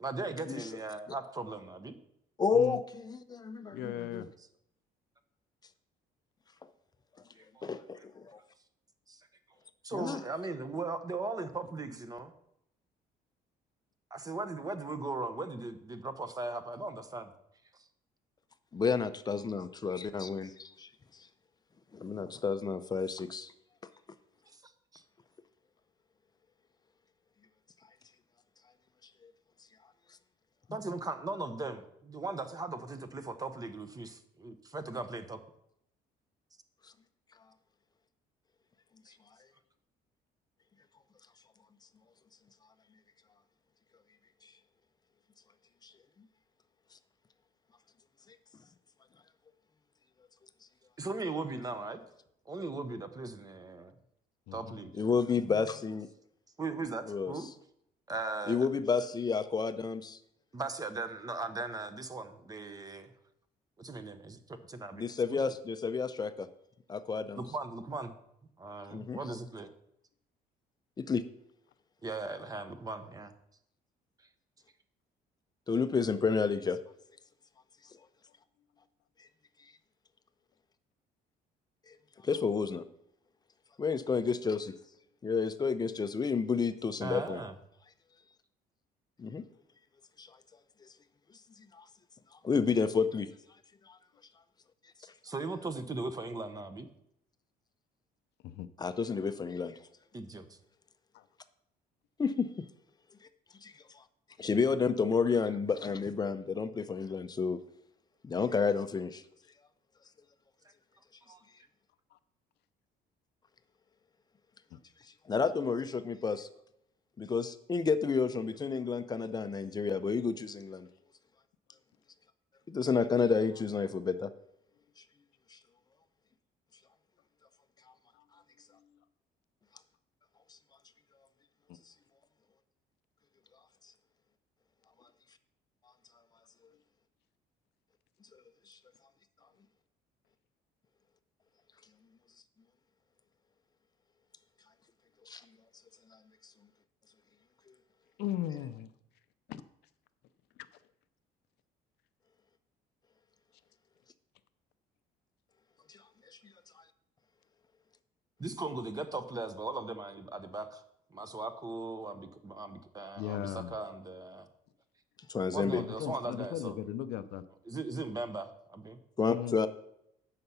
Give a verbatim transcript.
Now there you get in uh, that problem, Abi. Oh, okay, yeah, I remember. Yeah, yeah, yeah. So I mean, well, they're all in top leagues, you know. I said, where did where did we go wrong? Where did the, the drop off style happen? I don't understand. But in two thousand two, I've been a win. I mean, at two thousand five, six. Don't even count. None of them. The one that had the opportunity to play for top league refused. We prefer to go and play in top. It's only Iwobi now, right? Only Iwobi that plays in the top league. Iwobi, Bassi. Who, who is that? Who? Uh, Iwobi, Bassi, Ako Adams. Bassi, and then, no, and then uh, this one, the... What's your name? Is it the Sevilla, the Sevilla striker, Ako Adams. Lukman, Lukman. Um, mm-hmm. What does he play? Italy. Yeah, yeah, Lukman, yeah. Tolu plays in Premier League, yeah. Plays for Wolves now. When he's going against Chelsea. Yeah, he's going against Chelsea. We didn't bully Tosin that one. Mm-hmm. We will beat them four three. So even Tosin to the way for England now, Abi? Mm-hmm. Ah, Tosin the way for England. Idiot. She be all them Tomori and um, Abraham. They don't play for England, so their own career don't finish. Now that Tomori shocked me past because he get three options between England, Canada, and Nigeria, but you go choose England. It doesn't have Canada, he choose now for better. Mm. This Congo, they get top players, but all of them are at the back. Masuaku, and Bissaka, and Twanzembe. There's one other guy. So. Is it, is it Mbemba? I mean, mm.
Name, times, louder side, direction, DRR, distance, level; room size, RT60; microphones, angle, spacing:
voice 1, 0.0-1.9 7.4-7.7 9.1-9.2 9.8-12.3 14.1-17.3 24.6-25.0 30.7-35.4 51.0-52.0 52.5-53.9 54.5-54.9 56.6-57.5 58.1-58.7 60.5-63.1 63.8-65.5 67.3-68.1 68.6-69.7 72.0-73.3 87.0-87.5 95.0-96.9 100.1-100.6 111.3-111.4 158.4-160.8 161.1-164.5 165.5-166.7 167.7-169.0, right 3 dB, 20° right, 10 dB, 0.8 m, -39 dB
voice 2, 2.4-4.2 7.6-8.4 9.9-10.2 18.7-20.9 21.9-23.5 29.2-29.3 55.0-56.1 57.1-57.3 58.5-60.2 64.9-66.5 66.9-67.4 68.9-69.2 71.0-71.2 75.7-76.8 82.2-82.8 83.8-84.7 85.2-87.4 89.2-89.4 90.2-90.3 91.8-91.9 92.4-93.3 93.9-94.0 98.8-99.7 102.2-102.5 103.6-103.7 104.4-107.6 108.2-109.2 115.3-116.5 117.2-120.9 122.7-124.3 138.7-138.8 145.3-145.4 155.9-156.0 165.3-165.8 169.2-169.7, left 5 dB, 25° left, 11 dB, 0.5 m, -30 dB
voice 3, 3.7-4.3 54.5-54.8 98.4-98.7 101.1-101.2 112.1-112.2 114.7-114.8 128.1-128.2 148.2-148.9 149.5-149.6 163.2-163.8 165.8-167.4 169.3-169.7, left 11 dB, 80° left, 13 dB, 0.5 m, -37 dB
7.9 x 5.8 x 5.5 m, 0.76 s
cardioid pair, 110°, 17 cm